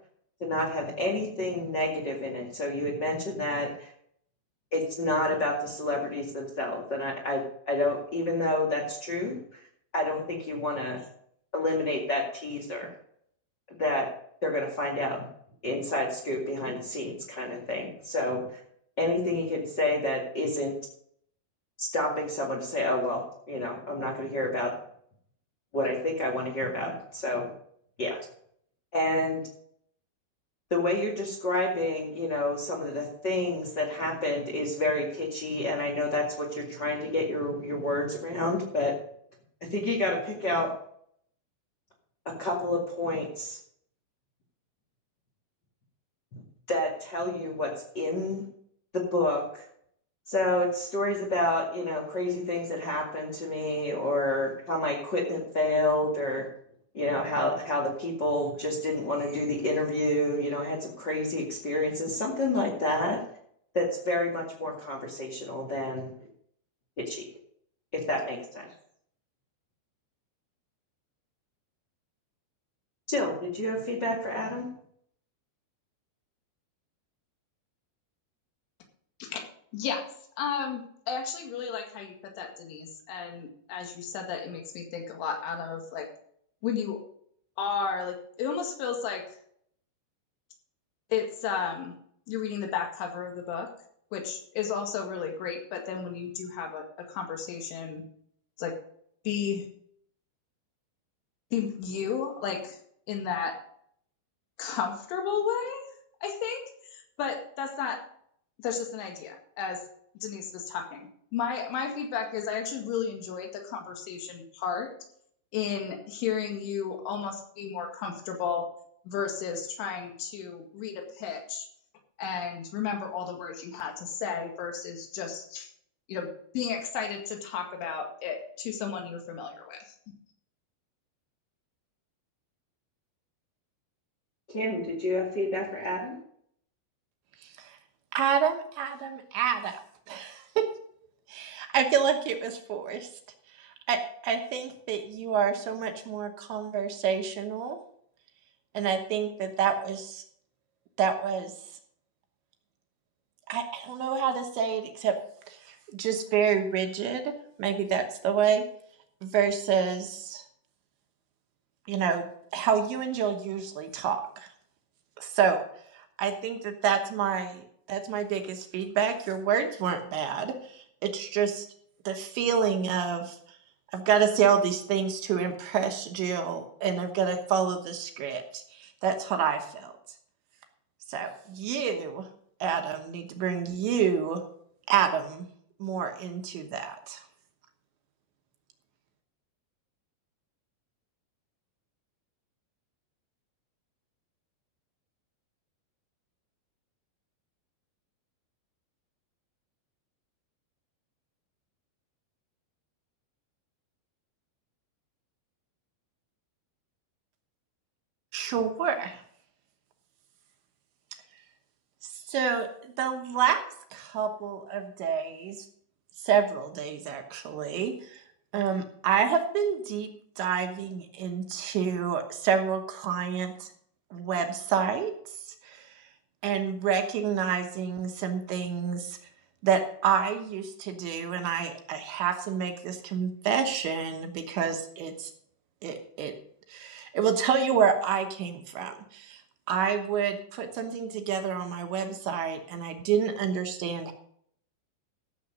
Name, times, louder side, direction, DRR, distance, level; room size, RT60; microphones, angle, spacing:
voice 1, 0.4-3.9 4.7-9.6 9.9-11.0 11.5-12.9 13.7-14.1 14.4-15.2 15.6-18.6 19.0-20.7 21.8-24.7 25.7-27.5 28.0-28.2 28.9-29.4 30.7-38.9 39.6-40.7 42.2-43.6 46.7-48.4 48.9-49.6 50.3-56.4 56.9-63.2 63.7-66.1 67.1-67.2 67.9-68.7 73.1-74.7 134.5-136.1, left 1 dB, 45° left, 0 dB, 1.4 m, -29 dB
voice 2, 79.7-80.1 80.4-86.1 86.6-87.0 87.6-89.3 91.1-92.0 92.3-93.7 94.1-96.8 97.1-98.0 98.6-98.7 99.3-99.6 101.5-102.8 103.1-103.6 104.6-105.8 106.2-106.6 106.9-108.0 108.6-109.8 110.2-114.9 115.5-118.7 119.1-121.7 122.2-125.7 126.1-126.3 126.5-129.9, left 7 dB, 75° left, 3 dB, 4.3 m, -33 dB
voice 3, 137.4-137.8 138.1-139.8 140.1-140.7 141.3-143.1 143.6-147.8 148.7-150.2 151.0-151.5 153.5-155.2 155.5-157.3 157.6-158.6 159.2-160.4 161.9-164.5 165.2-165.6 165.9-171.7 172.1-173.4 173.9-179.9 181.1-182.3 182.6-184.4 184.9-185.5 185.8-187.2 208.3-209.2 212.3-213.6 213.9-215.7 216.2-218.2 218.5-220.1 220.4-223.7 224.1-225.1 225.6-225.9 226.4-229.2 229.6-235.3 235.8-236.3 236.7-239.4 239.7-244.1, right 7 dB, 70° right, 5 dB, 3.1 m, -28 dB
15.0 x 7.4 x 5.4 m, 0.63 s
omnidirectional pair, 5.7 m